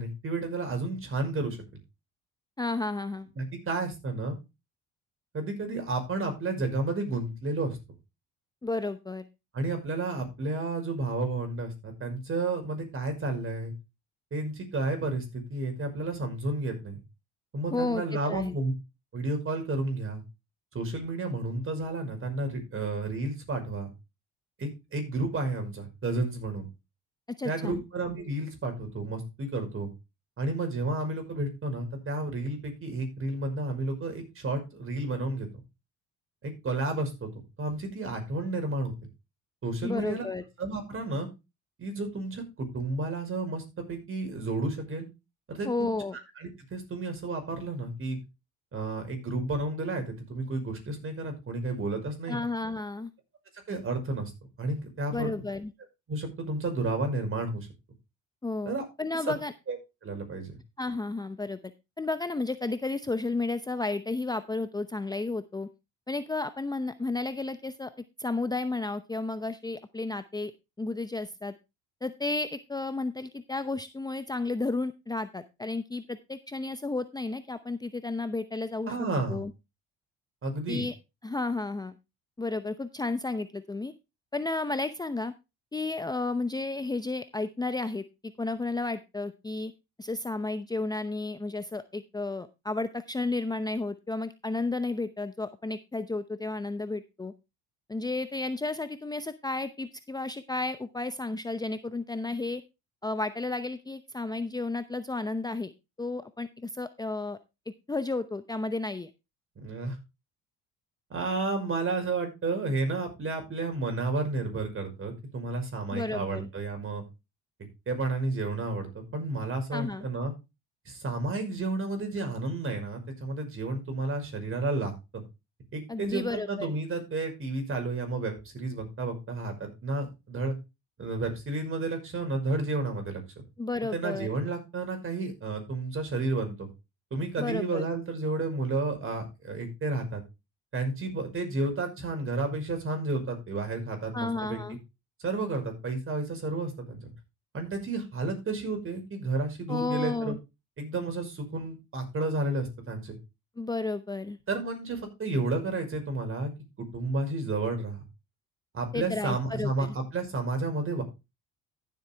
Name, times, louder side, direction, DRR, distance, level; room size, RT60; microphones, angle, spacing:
voice 1, 0.0-1.6 3.4-4.4 5.3-7.8 9.5-13.7 14.3-17.0 17.5-18.7 19.1-20.2 20.7-23.9 24.6-26.7 27.4-29.9 30.4-35.5 36.4-37.3 37.6-38.9 39.6-40.2 40.6-41.3 41.8-45.1 45.5-45.7 46.4-48.2 48.7-52.4 53.7-54.3 54.6-55.3 56.1-57.7 58.6-58.9 59.3-59.4 59.7-59.8 60.0-60.6 78.9-79.4 80.4-80.9 109.6-110.0 111.1-117.0 117.9-120.3 120.9-125.2 125.7-130.5 131.0-133.4 133.9-136.7 137.1-140.2 140.7-144.6 145.2-147.1 147.5-150.4 150.8-153.2 154.5-156.5 156.8-158.0 158.7-161.0, right 2 dB, 40° right, 5 dB, 5.7 m, -31 dB
voice 2, 2.6-3.3 8.6-9.3 17.7-18.6 27.4-27.8 39.8-40.4 45.6-46.2 52.3-53.1 55.1-55.7 58.4-59.5 60.8-61.6 62.0-65.7 66.1-67.9 68.2-70.5 70.8-71.5 72.0-78.9 79.3-79.5 80.7-80.9 81.2-81.9 82.4-83.9 84.3-85.3 85.7-89.7 90.0-97.3 97.9-102.6 103.0-105.7 106.0-107.4 107.9-109.1 115.9-116.5 119.7-120.0 125.9-126.7 133.6-134.3 137.4-137.8 144.1-144.8 149.7-150.4 153.6-154.4 158.9-159.9, left 3 dB, 10° left, 11 dB, 0.7 m, -32 dB
14.0 x 7.7 x 3.4 m, 0.25 s
supercardioid pair, 75°, 33 cm